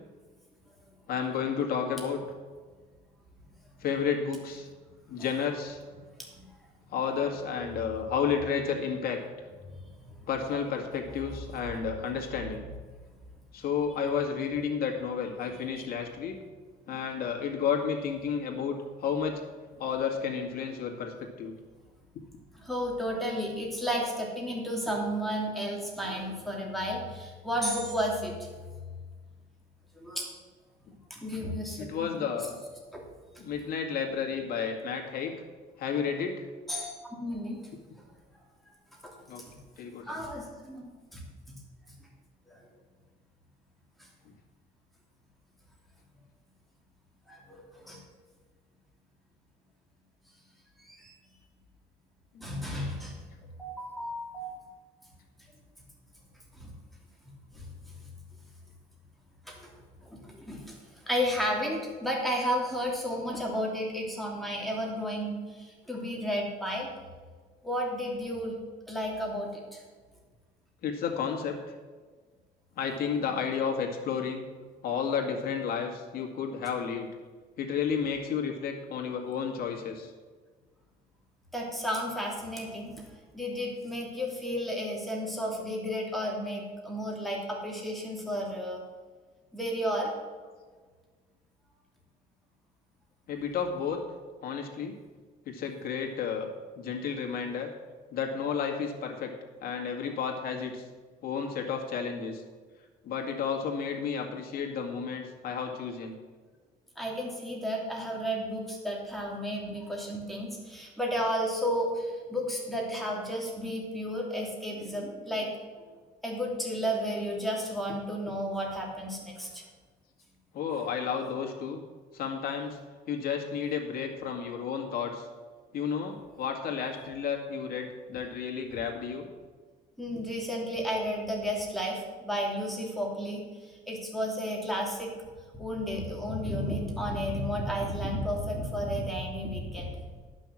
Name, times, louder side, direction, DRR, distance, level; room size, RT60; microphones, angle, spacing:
voice 1, 1.1-2.2 3.8-4.7 5.1-5.8 6.9-9.2 10.3-12.7 13.5-16.4 16.9-19.4 19.8-21.5 31.8-32.6 33.4-35.3 35.8-36.5 39.3-39.4 39.8-40.2 52.3-52.4 70.8-71.6 72.8-74.5 74.8-77.1 77.6-80.1 93.3-94.0 94.4-95.0 95.5-96.5 96.8-97.7 98.1-99.4 99.6-100.8 101.2-102.4 103.0-106.1 120.5-121.8 122.1-122.8 123.1-125.3 125.7-129.3, left 6 dB, 60° left, 1 dB, 2.1 m, -32 dB
voice 2, 22.5-28.5 30.0-30.3 31.1-32.3 32.9-33.0 36.7-36.9 37.2-37.6 39.0-39.1 39.4-39.5 40.1-40.8 41.1-41.2 42.5-42.6 47.3-48.0 50.8-51.1 52.4-53.2 53.6-54.6 56.6-56.7 57.5-57.7 59.5-59.7 60.1-60.8 61.1-66.9 67.6-68.5 68.9-69.8 81.5-82.9 83.3-88.8 89.5-90.1 107.0-115.5 116.2-119.6 130.0-133.4 133.9-135.1 135.5-140.0, equal, ahead, -2 dB, 2.9 m, -32 dB
11.0 x 6.3 x 7.5 m, 1.4 s
cardioid pair, 110°, 17 cm